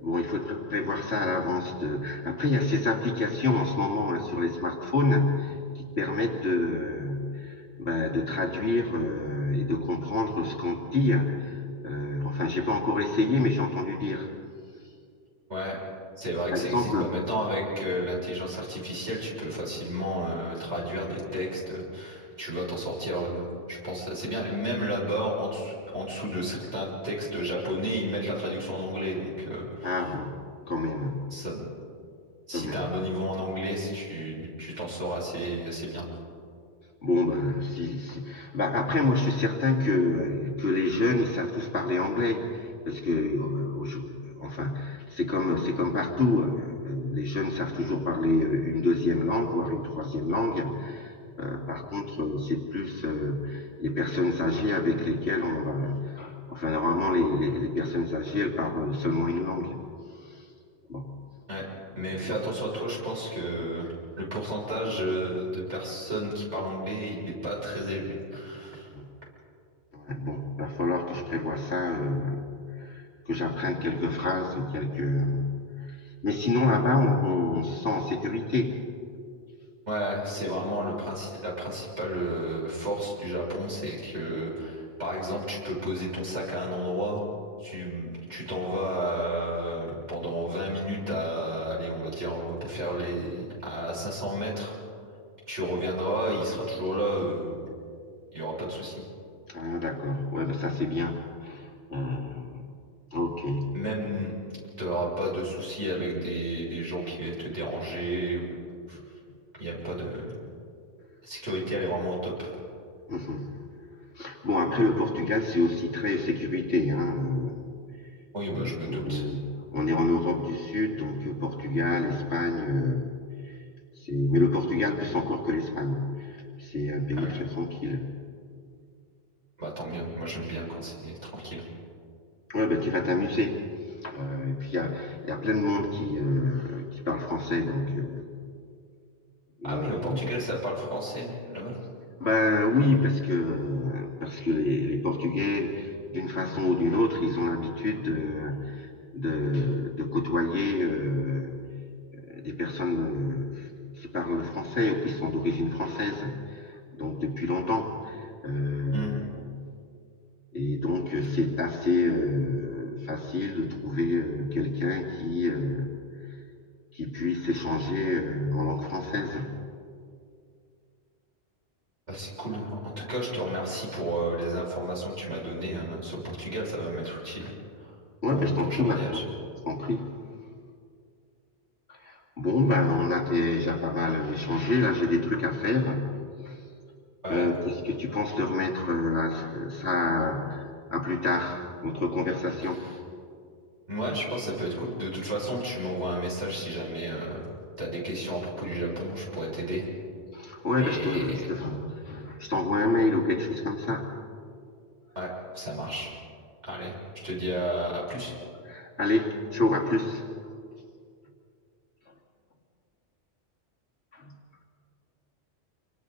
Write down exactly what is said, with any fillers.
Bon, il faut pré prévoir ça à l'avance de après, il y a ces applications en ce moment, là, sur les smartphones qui te permettent de, bah, de traduire, heu et de comprendre ce qu'on te dit. Heu, enfin, j'ai pas encore essayé, mais j'ai entendu dire. Ouais, c'est vrai Par que ça existe. exemple Bah, maintenant avec, heu, l'intelligence artificielle, tu peux facilement, heu, traduire des textes, heu, tu vas t'en sortir, heu, je pense assez bien et même là-bas, en dess en dessous de certains textes japonais, ils mettent la traduction en anglais donc heu ah bon, quand même, ça quand si tu as un même. bon niveau en anglais, si tu tu t'en sors assez assez bien. Bon, ben, si si bah, après, moi, je suis certain que que les jeunes, ils savent tous parler anglais parce que, heu, aujour enfin, c'est comme c'est comme partout, heu, les jeunes savent toujours parler, heu, une deuxième langue, voire une troisième langue. Heu, par contre, heu, c'est plus, heu, les personnes âgées avec lesquelles on va enfin, normalement, les les les personnes âgées, elles parlent seulement une langue. Bon, Ouais, mais fais bon, attention à toi, je pense que le pourcentage, heu, de personnes qui parlent anglais, il est pas très élevé. ouais, bon, va falloir que je prévoie ça, heu, que j'apprenne quelques phrases, quelques mais sinon là-bas, on on se sent en sécurité. Ouais, c'est vraiment le princi la principale, heu, force du Japon, c'est que, par exemple, tu peux poser ton sac à un endroit, tu mmh, tu t'en vas, heu, pendant vingt minutes à allez, on va dire, on va faire les à cinq cents mètres. Tu reviendras, il sera toujours là, heu, il y aura pas de souci. Ah d'accord, ouais, bah, ça c'est bien. Heu, OK. Même, tu auras pas de souci avec des des gens qui viennent te déranger ou il y a pas de la sécurité, elle est vraiment au top. Mmh. Bon, après le Portugal, c'est aussi très sécurité, hein, heu Oui, bah, je me heu, on doute. est on est en Europe du Sud, donc heu, Portugal, Espagne, heu, c'est mais le Portugal plus encore que l'Espagne. C'est un pays Ah oui, très tranquille. bah, tant mieux. Moi, j'aime bien quand c'est tranquille. Ouais, bah, tu vas t'amuser, heu et puis il y a il y a plein de monde qui, heu, qui parle français donc heu Ah donc oui, au heu Portugal, ça parle français, là-bas? bah, oui, parce que parce que les les Portugais, d'une façon ou d'une autre, ils ont l'habitude de de de côtoyer, heu, des personnes, heu, qui parlent le français ou qui sont d'origine française, donc depuis longtemps. Mmh. Heu et donc heu, c'est assez, heu, facile de trouver, heu, quelqu'un qui, heu, qui puisse échanger, heu, en langue française. Bah, c'est cool. En tout cas, je te remercie pour, heu, les informations que tu m'as données, heu, sur le Portugal, ça va m'être utile Ouais, pour ben, mon je t'en prie, prochain Marco, voyage. je t'en prie. Bon, ben, on a déjà pas mal échangé, là, j'ai des trucs à faire. Ouais. Heu, qu'est-ce que tu penses de remettre, heu, à ça à plus tard, notre conversation? Mouais, je pense que ça peut être cool. De toute façon, tu m'envoies un message si jamais, heu, tu as des questions à propos du Japon, je pourrais t'aider Ouais, ben, je te je et te je t'envoie un mail ou quelque chose comme ça. ouais, ça marche. Allez, je te dis à à plus. Allez, ciao, à plus.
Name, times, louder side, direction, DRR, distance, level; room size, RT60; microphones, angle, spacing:
voice 1, 0.0-14.3 16.5-17.1 29.8-31.4 32.5-32.9 37.0-59.8 60.9-61.2 62.0-62.4 68.9-69.1 69.9-75.6 76.2-78.8 99.5-102.6 103.1-103.8 113.1-113.7 114.2-117.7 118.5-123.2 123.5-123.6 124.0-128.2 132.5-133.6 134.0-138.3 139.6-140.3 142.2-151.6 152.1-153.7 154.0-159.2 160.5-165.9 166.9-169.6 178.2-179.3 179.7-180.1 181.9-186.2 186.4-186.6 187.3-192.8 200.3-204.1 208.6-210.2 214.1-214.3, left 2 dB, 65° left, -2 dB, 2.7 m, -28 dB
voice 2, 16.2-30.1 31.3-31.6 32.5-36.1 61.5-61.7 62.0-63.9 64.2-68.9 79.9-87.2 87.6-94.8 95.5-97.7 98.3-99.0 103.7-108.6 108.9-109.0 109.6-110.4 111.2-112.6 118.3-119.2 127.1-127.3 129.6-131.6 139.6-141.8 158.9-159.1 172.1-177.5 177.8-177.9 178.3-179.2 187.2-187.5 192.6-193.0 193.9-197.4 197.8-199.9 200.8-201.5 205.2-206.1 206.6-207.0 207.2-208.3, equal, 75° right, -4 dB, 6.8 m, -32 dB
28.5 x 25.0 x 4.1 m, 2.3 s
omnidirectional pair, 1.2 m